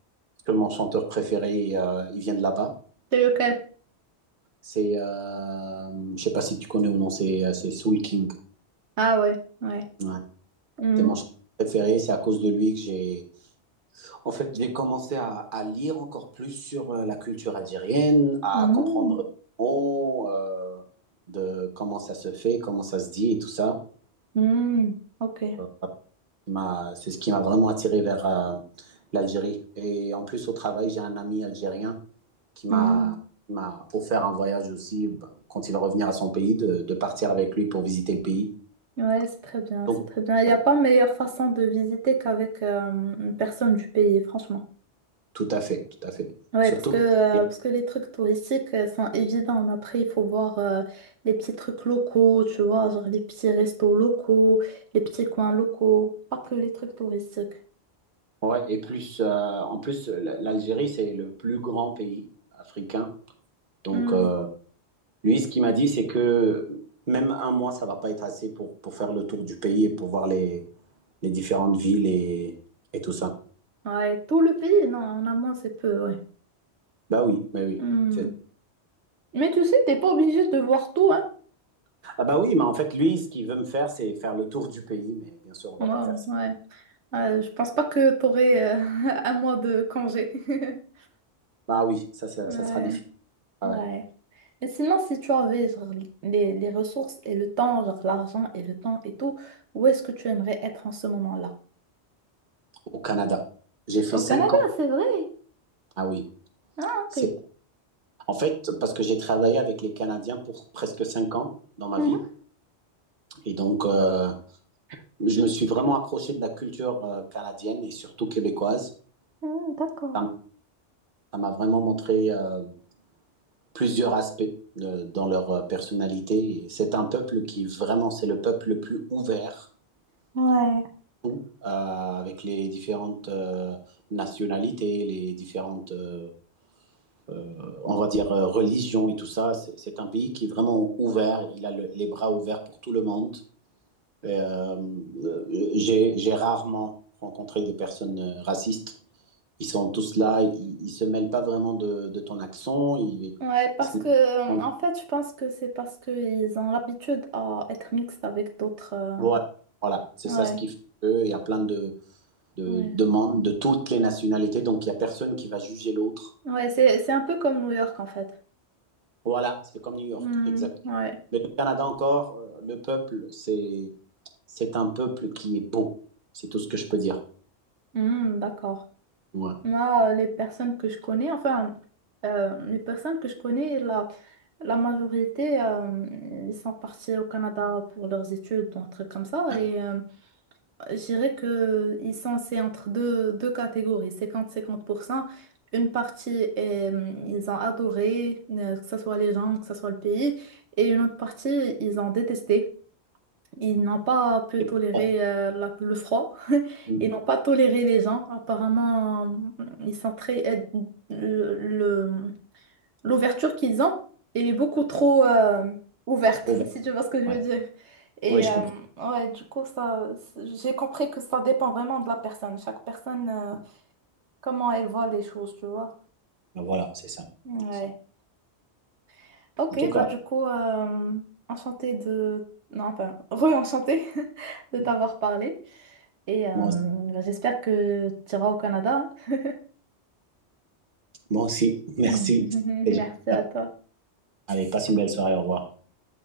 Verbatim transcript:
Parce que mon chanteur préféré, euh, il vient de là-bas. C'est lequel? C'est, euh, je sais pas si tu connais ou non, c'est euh, c'est Soul King. Ah ouais, ouais. Ouais. C'est mon Mm. chanteur préféré, c'est à cause de lui que j'ai... En fait, j'ai commencé à, à lire encore plus sur euh, la culture algérienne, à Mm. comprendre oh, euh, de comment ça se fait, comment ça se dit et tout ça. Mm. Ok. Euh, m'a- C'est ce qui m'a vraiment attiré vers euh, l'Algérie. Et en plus, au travail, j'ai un ami algérien qui m'a, Mm. m'a, pour faire un voyage aussi, bah, quand il va revenir à son pays, de, de partir avec lui pour visiter le pays. Ouais, c'est très bien, c'est Donc, très bien. Il n'y a pas meilleure façon de visiter qu'avec euh, une personne du pays, franchement. tout à fait, tout à fait. Ouais, parce que, Surtout, euh, parce que les trucs touristiques euh, sont évidents. Mais après, il faut voir euh, les petits trucs locaux, tu vois, genre les petits restos locaux, les petits coins locaux, pas que les trucs touristiques. ouais, et plus, euh, en plus, l'Algérie, c'est le plus grand pays africain. Donc, Hmm. euh, lui, ce qu'il m'a dit, c'est que même un mois, ça va pas être assez pour, pour faire le tour du pays et pour voir les, les différentes villes et, et tout ça. Ouais, tout le pays, non, en amont, c'est peu, ouais. Bah oui, bah oui. C'est- Hmm. Mais tu sais, t'es pas obligé de voir tout, hein. Ah bah oui, mais en fait, lui, ce qu'il veut me faire, c'est faire le tour du pays. Mais bien sûr, on va pas faire Ouais, ça. ouais. Euh, je pense pas que t'aurais euh, un mois de congé. Bah oui, ça, ça, ça sera Ouais. difficile. Ah ouais. Ouais. Et sinon, si tu avais genre, les, les ressources et le temps, genre l'argent et le temps et tout, où est-ce que tu aimerais être en ce moment-là? Au Canada. J'ai fait Au cinq Canada, ans. c'est vrai. Ah oui. Ah, ok. C'est En fait, parce que j'ai travaillé avec les Canadiens pour presque cinq ans dans ma vie. Mhm. Et donc, euh, je me suis vraiment approché de la culture euh, canadienne et surtout québécoise. Hmm, d'accord. Ça m- ça m'a vraiment montré euh, plusieurs aspects de- dans leur euh, personnalité. Et c'est un peuple qui vraiment, c'est le peuple le plus ouvert, Ouais. euh, avec les différentes euh, nationalités, les différentes, euh, euh, on va dire, euh, religions et tout ça. C'est c'est un pays qui est vraiment ouvert. Il a le- les bras ouverts pour tout le monde. Et, euh, euh, j'ai j'ai rarement rencontré des personnes euh, racistes. Ils sont tous là, ils, ils se mêlent pas vraiment de, de ton accent. Ils, Ouais, parce que, euh, en fait, je pense que c'est parce qu'ils ont l'habitude à être mixtes avec d'autres. euh, voilà, voilà, c'est ça ce Ouais, qui fait qu'il y a plein de, de, ouais. de monde de toutes les nationalités, donc il y a personne qui va juger l'autre. Ouais, c'est, c'est un peu comme New York, en fait. Voilà, c'est comme New York, Hmm, exact. ouais. Mais le Canada encore, euh, le peuple, c'est c'est un peuple qui est beau. C'est tout ce que je peux dire. Hmm, d'accord. Ouais. Moi, euh, les personnes que je connais, enfin, euh, les personnes que je connais, la, la majorité, euh, ils sont partis au Canada pour leurs études, un truc comme ça, et euh, je dirais qu'ils sont c'est entre deux, deux catégories, cinquante-cinquante pour cent. Une partie, euh, ils ont adoré, euh, que ce soit les gens, que ce soit le pays, et une autre partie, ils ont détesté. Ils n'ont pas pu Et bon, tolérer euh, la- le froid. Ils n'ont pas toléré les gens. Apparemment, euh, ils sont très, euh, le, le- l'ouverture qu'ils ont, elle est beaucoup trop euh, ouverte, ouvert. si tu vois ce que je veux Ouais. dire. Oui, Et je euh, comprends. ouais, du coup, ça, j'ai compris que ça dépend vraiment de la personne. Chaque personne, euh, comment elle voit les choses, tu vois. Ben voilà, c'est ça. C'est ça. Ouais. Ok, En tout bah cas, du coup, euh, enchantée de... Non, enfin, re-enchantée de t'avoir parlé. Et euh, moi, bah, j'espère que tu iras au Canada. moi aussi, merci. C'était Merci à génial. toi. Allez, passe une belle soirée, au revoir.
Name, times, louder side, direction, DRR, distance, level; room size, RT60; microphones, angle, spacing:
voice 1, 0.5-2.7 4.6-8.3 10.0-10.2 11.0-11.2 11.6-13.2 14.0-19.2 19.6-20.8 21.3-23.8 25.6-25.7 26.5-28.6 29.1-32.0 32.6-33.1 33.5-35.2 35.5-38.5 39.9-40.0 45.3-46.3 46.8-46.9 58.4-62.2 62.5-63.1 63.8-64.5 65.2-66.8 67.1-70.6 71.2-72.5 72.9-73.3 77.1-77.8 82.0-85.9 91.7-93.0 93.6-93.8 102.9-103.4 103.9-104.6 106.0-106.2 107.1-107.3 108.3-111.5 111.8-112.2 113.4-114.3 115.2-118.9 120.1-120.3 121.3-122.7 123.7-124.5 124.8-129.7 131.2-133.8 134.1-136.3 137.3-143.3 144.2-146.9 147.2-148.8 149.6-153.3 154.5-154.6 159.2-159.4 159.8-160.7 161.0-161.9 162.6-166.3 169.2-169.5 169.8-170.7 171.3-173.9 174.5-175.9 176.5-177.2 179.3-179.6 204.9-205.0 206.9-207.0 216.5-216.6 217.3-217.4 218.3-218.7 226.5-227.2 229.8-230.1 236.5-236.7 241.3-242.4 242.9-243.0 244.5-245.6, right 4 dB, 50° right, 4 dB, 1.3 m, -26 dB
voice 2, 3.1-3.6 9.0-9.8 10.8-11.1 18.5-19.2 24.3-25.6 32.7-33.2 39.0-39.9 40.2-44.6 46.5-57.5 63.9-64.3 73.8-75.6 75.8-76.2 77.8-78.3 79.3-81.2 85.8-86.5 87.1-90.8 92.5-93.0 93.6-94.0 94.6-101.5 104.1-105.3 106.8-107.3 112.0-112.2 119.4-120.2 130.3-130.9 153.4-159.4 160.2-160.6 162.7-163.0 166.4-168.3 170.2-171.2 177.9-178.8 179.6-181.7 182.2-184.1 184.6-190.0 190.9-195.3 195.7-202.6 203.6-212.3 213.0-213.9 214.3-215.8 216.1-216.4 216.7-217.6 218.2-223.6 224.4-225.9 227.4-227.9 229.6-230.1 230.3-231.2 231.5-232.4 232.7-235.5 236.3-239.5 242.0-243.7, right 4 dB, 85° right, 5 dB, 1.2 m, -25 dB
14.0 x 4.8 x 2.4 m, 0.41 s
omnidirectional pair, 1.1 m